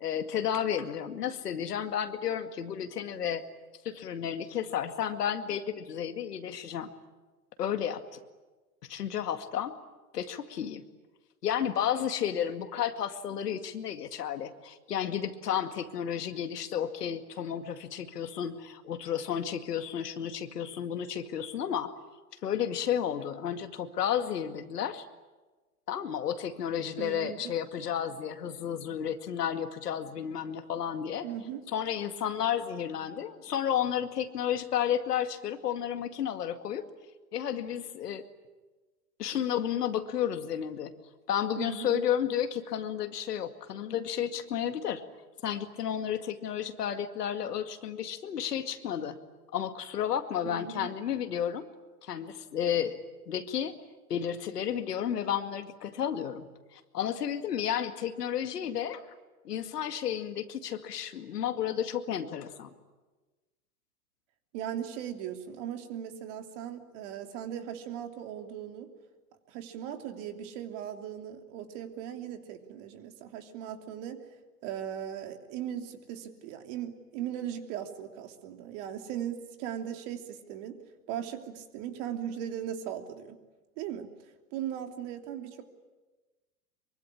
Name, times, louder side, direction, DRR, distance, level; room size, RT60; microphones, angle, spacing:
voice 1, 0.0-3.4 3.8-6.9 7.6-8.0 8.9-9.7 10.1-10.8 11.4-21.9 22.4-25.0 25.9-31.3 31.7-36.9 37.3-38.2 39.2-40.9 41.3-45.0 45.4-49.2 49.5-51.7 52.0-53.0 53.3-53.8 54.1-59.0 59.4-62.7, left 9 dB, 85° left, 8 dB, 2.2 m, -32 dB
voice 2, 27.0-27.5 31.2-31.7 41.6-42.0 50.4-50.9 64.5-68.9 69.5-74.2 74.6-80.8 81.1-83.4 83.8-84.1 84.5-85.6, right 10 dB, 50° right, 6 dB, 3.1 m, -38 dB
24.0 x 23.5 x 9.9 m, 1.2 s
hypercardioid pair, 120°, 46 cm